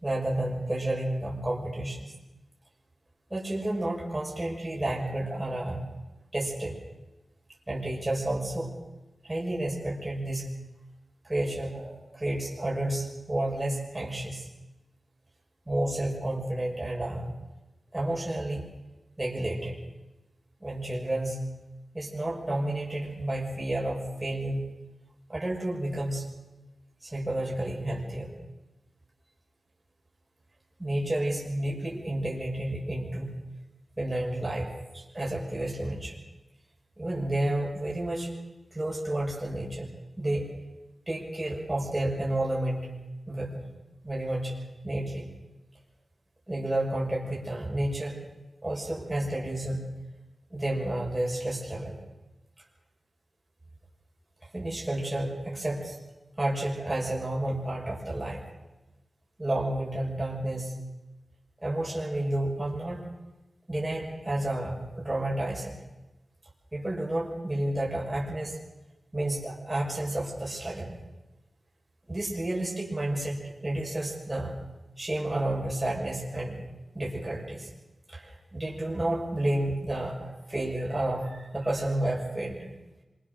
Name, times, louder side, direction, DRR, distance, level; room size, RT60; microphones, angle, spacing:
voice 1, 0.0-2.1 3.3-5.8 6.3-6.8 7.7-8.7 9.2-10.5 11.2-14.5 15.7-17.3 17.9-18.6 19.2-19.8 20.6-21.4 21.9-24.6 25.3-26.2 27.0-28.3 30.8-33.4 34.0-34.7 34.9-36.1 37.0-38.3 38.7-39.9 40.2-40.5 41.1-42.9 43.3-43.6 44.0-44.6 44.8-45.3 46.5-48.2 48.6-49.9 50.5-52.0 54.5-56.0 56.4-58.4 59.4-60.8 61.6-63.0 63.7-65.7 66.7-68.6 69.1-71.0 72.1-74.5 75.0-76.6 76.9-77.7 78.1-82.7, right 1 dB, 20° right, -3 dB, 5.7 m, -31 dB
26.0 x 22.0 x 6.6 m, 1.0 s
wide cardioid pair, 80°, 0 cm